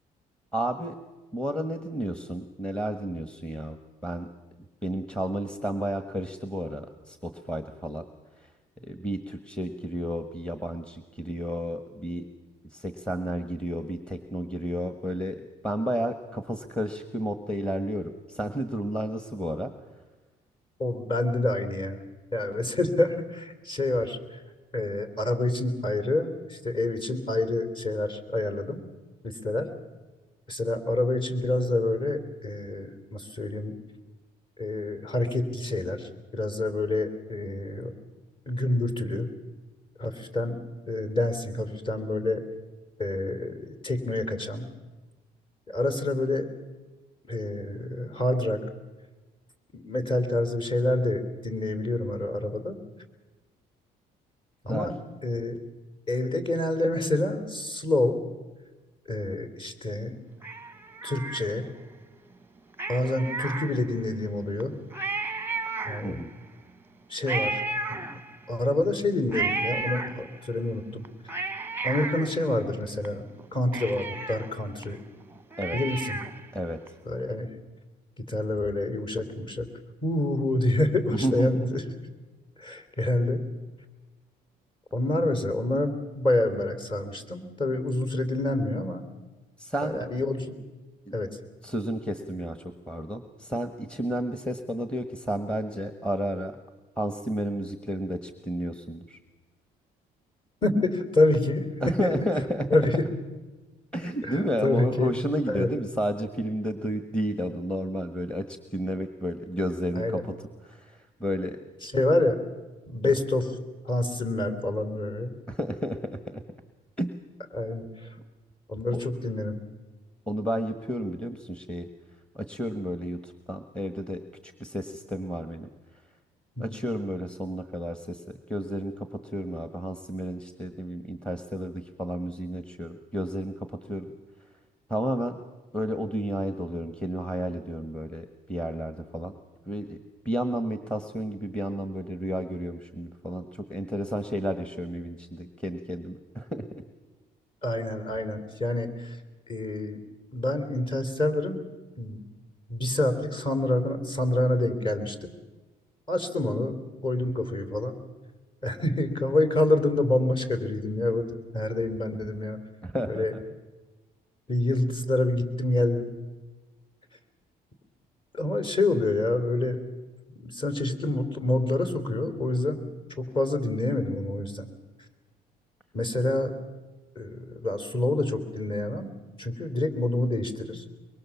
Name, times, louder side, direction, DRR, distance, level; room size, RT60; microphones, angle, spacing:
voice 1, 0.5-1.0 1.3-4.3 4.8-8.1 8.3-8.5 8.8-12.2 12.6-19.7 54.7-54.9 66.0-66.3 75.6-75.8 76.5-76.9 81.1-81.8 89.6-90.1 91.1-91.3 91.6-96.6 97.0-99.2 101.8-102.9 103.9-110.3 110.6-111.6 113.0-113.1 115.5-116.4 117.0-117.1 118.9-119.0 120.3-121.9 122.3-126.0 126.6-134.1 134.9-135.4 135.7-139.3 139.7-140.0 140.2-146.8 162.8-163.4, equal, 5° left, 9 dB, 1.3 m, -32 dB
voice 2, 20.8-22.0 22.3-24.4 24.7-28.8 29.2-29.7 30.5-33.7 34.6-37.9 38.5-39.3 40.0-40.6 40.9-42.4 43.0-44.7 45.7-46.5 47.2-48.6 49.7-52.8 54.6-54.9 55.2-55.6 56.1-58.2 59.1-60.1 61.0-61.7 62.9-64.7 65.8-66.2 67.1-67.6 67.9-68.1 68.5-71.1 71.8-73.2 73.5-75.0 75.7-76.2 77.1-77.5 78.2-79.7 80.0-81.8 82.6-83.4 84.9-89.0 89.8-90.5 91.1-91.3 100.6-102.1 102.7-102.9 104.2-104.3 104.6-105.1 105.5-105.7 110.0-110.2 111.8-112.4 112.9-113.5 113.8-115.3 117.5-117.9 118.7-119.6 126.6-126.7 147.6-149.2 149.5-150.0 150.3-151.6 152.0-152.2 152.7-155.2 156.1-158.0 158.6-161.3 161.5-162.6 163.1-163.3 164.5-166.1 168.3-169.8 170.4-172.8 173.2-174.7 175.9-176.5 177.1-179.1 179.4-180.8, left 2 dB, 30° left, 9 dB, 3.2 m, -27 dB
Cat, 60.4-61.9 62.7-64.1 64.6-64.7 64.9-66.4 67.3-68.6 69.3-70.6 71.0-73.1 73.4-73.5 73.7-76.5 76.9-77.0, right 3 dB, 15° right, 1.0 m, -33 dB
23.5 x 23.0 x 7.2 m, 1.2 s
cardioid pair, 110°, 17 cm